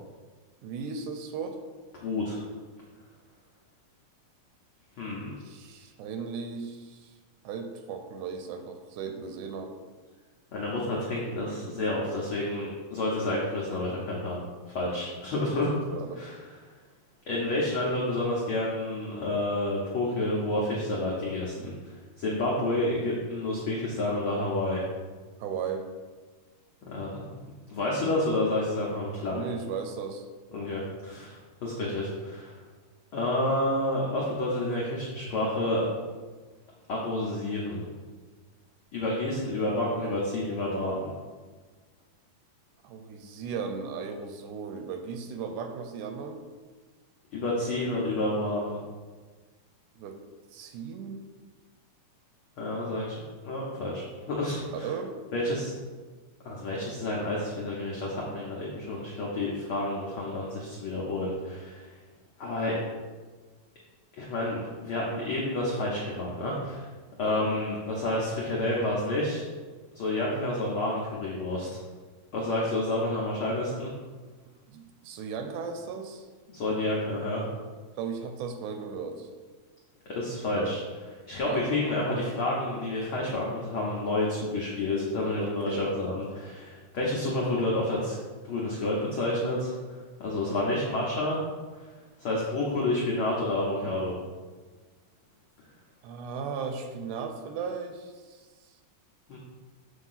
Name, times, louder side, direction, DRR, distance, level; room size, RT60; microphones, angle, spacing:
voice 1, 0.6-1.6 5.4-7.1 7.4-9.7 15.9-16.2 25.4-25.9 29.3-30.3 42.8-46.4 50.0-50.2 50.5-51.3 54.7-55.2 67.2-67.5 74.7-76.3 78.0-79.3 81.4-81.7 85.3-85.9 90.5-90.8 96.0-98.8, right 5 dB, 80° right, 6 dB, 2.0 m, -36 dB
voice 2, 2.0-2.4 5.0-5.4 10.5-14.4 14.7-15.8 16.2-16.3 17.3-24.9 26.9-29.4 30.5-32.5 33.1-35.8 36.9-37.8 38.9-41.1 47.3-48.8 52.6-53.2 53.4-54.0 54.3-54.9 55.3-55.7 56.4-61.9 62.4-62.8 64.2-66.9 67.2-69.5 69.9-71.8 72.3-73.9 76.5-77.4 80.1-88.2 88.4-91.4 91.7-91.9 92.2-94.1 99.3-99.4, left 1 dB, 80° left, -5 dB, 1.2 m, -29 dB
7.7 x 2.9 x 5.6 m, 1.4 s
omnidirectional pair, 3.7 m